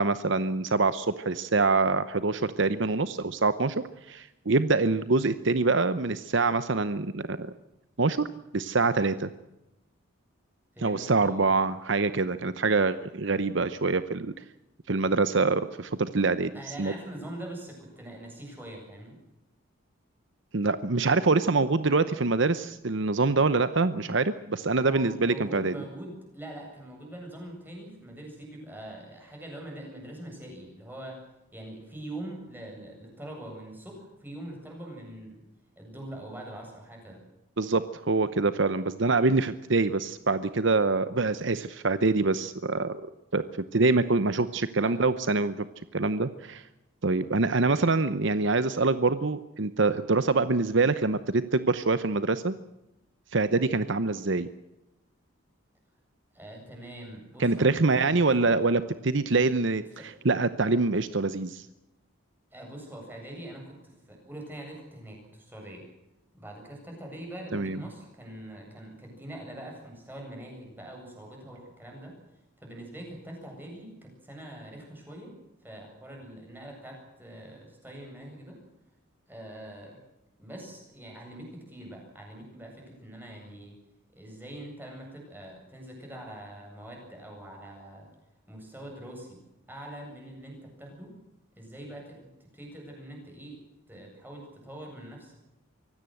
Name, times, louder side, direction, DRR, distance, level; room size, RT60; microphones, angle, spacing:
voice 1, 0.0-7.5 8.0-8.3 8.5-9.3 10.8-14.4 14.9-16.5 16.8-16.9 20.5-25.7 37.6-45.6 45.9-46.7 47.0-52.5 53.3-54.5 57.4-61.7 67.5-67.8, right 3 dB, 60° right, 13 dB, 0.8 m, -25 dB
voice 2, 10.7-11.6 16.5-19.2 24.8-31.2 31.5-35.4 35.8-37.2 44.8-45.0 56.3-57.7 58.1-58.6 59.9-60.1 62.5-65.9 66.3-72.2 72.6-75.3 75.6-78.6 79.3-80.0 80.4-83.8 84.1-88.1 88.5-89.4 89.7-91.1 91.6-93.6 93.9-95.3, right 1 dB, 10° right, 1 dB, 7.8 m, -43 dB
24.5 x 16.5 x 7.9 m, 0.92 s
head